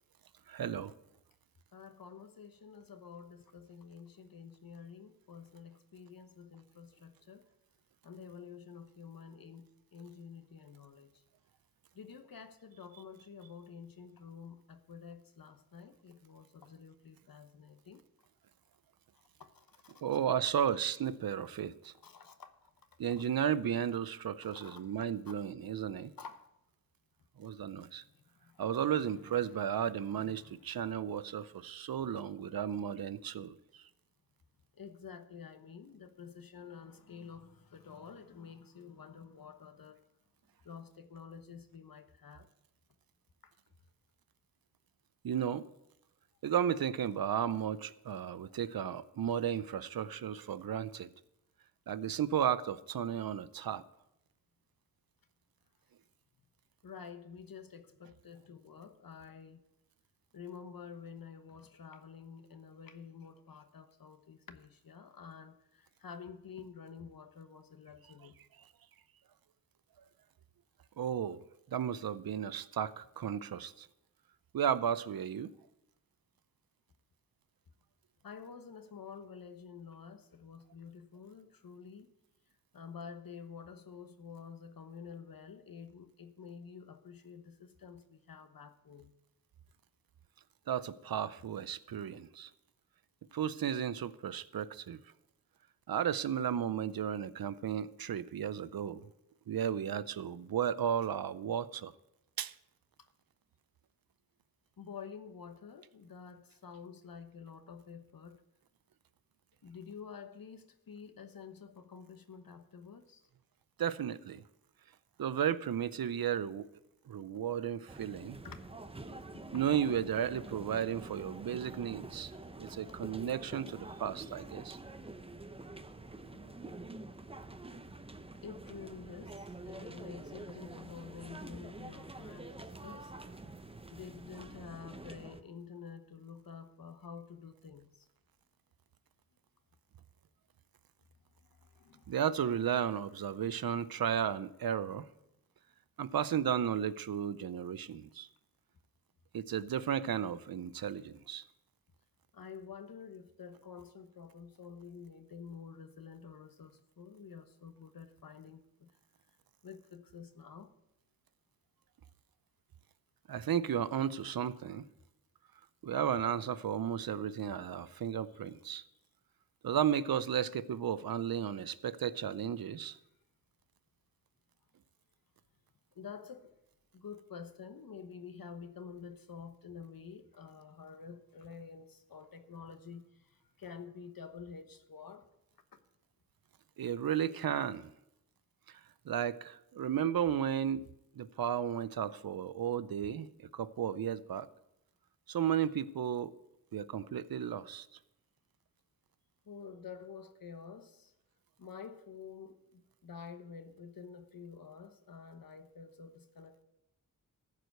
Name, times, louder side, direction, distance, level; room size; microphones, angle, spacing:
voice 1, 0.5-0.9 20.0-21.9 23.0-26.1 27.4-28.0 28.6-33.6 45.2-45.7 46.4-51.1 51.9-53.8 71.0-71.4 71.7-73.9 74.5-75.5 90.7-92.5 93.3-95.0 95.9-99.0 99.5-101.9 102.4-102.5 113.8-114.4 115.2-116.7 117.1-118.4 119.5-122.3 122.6-124.8 126.6-126.7 142.1-145.1 146.0-148.3 149.3-151.4 163.3-164.8 165.8-168.8 169.6-173.0 186.8-187.9 189.1-190.9 191.2-193.3 193.5-194.5 195.3-196.3 196.7-197.9, right 9 dB, 80° right, 0.6 m, -34 dB
voice 2, 1.7-7.5 8.0-11.2 11.9-18.0 19.4-20.0 22.0-22.6 23.2-23.3 24.4-25.4 26.2-26.5 28.1-28.6 29.0-30.6 30.9-31.0 34.7-40.0 40.6-42.5 43.4-43.5 56.8-59.6 60.3-68.4 78.2-82.1 82.7-89.1 104.8-108.4 109.6-113.2 118.4-118.7 119.3-119.4 128.4-133.1 133.9-138.1 141.6-142.1 143.5-143.7 152.3-158.9 159.6-160.7 175.9-176.5 176.9-185.3 199.5-201.1 201.6-206.6, left 6 dB, 75° left, 1.0 m, -49 dB
sound 1, 117.9-135.4, right 2 dB, 15° right, 0.7 m, -47 dB
14.5 x 4.9 x 7.9 m
wide cardioid pair, 70°, 35 cm